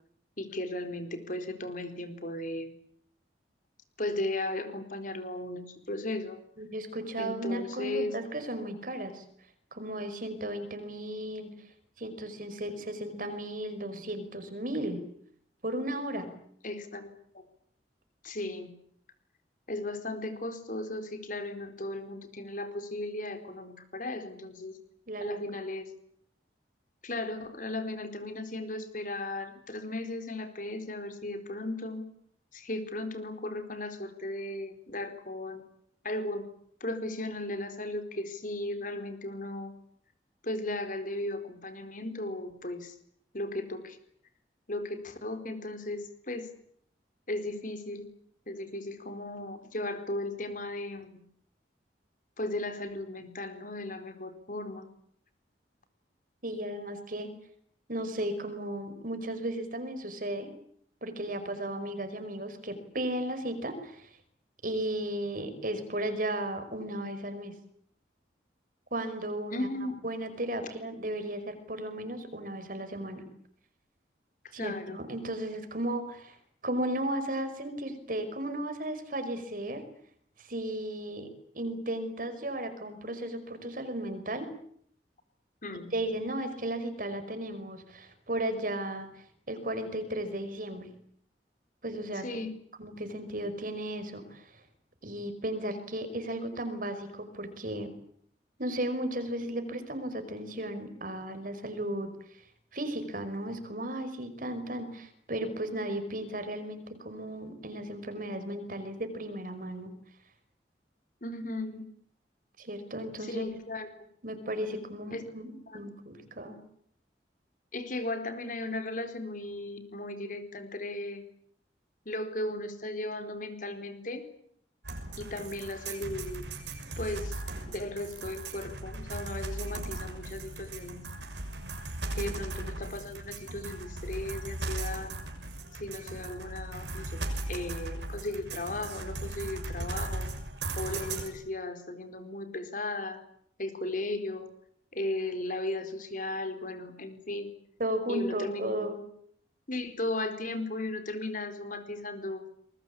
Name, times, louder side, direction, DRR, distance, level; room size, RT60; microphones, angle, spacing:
voice 1, 0.4-2.7 4.0-6.4 7.2-8.2 16.6-17.4 18.2-18.7 19.7-24.8 25.2-25.9 27.0-32.0 32.5-35.6 36.0-36.5 36.8-39.7 40.4-42.9 43.3-44.0 44.7-46.5 47.3-48.1 48.5-51.2 52.4-54.9 69.5-69.9 74.4-75.0 85.6-85.9 92.1-92.5 111.2-111.8 113.2-113.9 115.1-115.2 115.7-115.8 117.7-121.2 122.1-124.3 125.2-126.4 127.0-127.4 127.7-131.0 132.1-135.1 135.7-137.2 137.5-140.3 140.8-143.2 143.6-144.5 144.9-147.5 148.1-148.8 149.7-152.4, left 2 dB, 50° left, 9 dB, 4.3 m, -36 dB
voice 2, 6.6-9.2 9.8-11.5 12.0-15.0 15.6-16.4 25.1-25.6 56.4-57.3 57.9-60.5 61.0-64.1 64.6-67.6 68.9-69.7 70.0-73.3 74.5-76.4 76.6-79.8 80.4-81.3 81.5-84.5 85.9-89.1 89.5-90.9 91.8-92.5 92.8-94.5 95.0-97.9 98.6-102.1 102.7-110.0 112.6-113.5 114.2-116.6 132.2-132.4 147.8-149.0, right 1 dB, 50° right, 9 dB, 5.3 m, -35 dB
sound 1, 124.8-141.3, right 2 dB, 85° right, 6.6 m, -38 dB
27.5 x 22.0 x 8.6 m, 0.65 s
head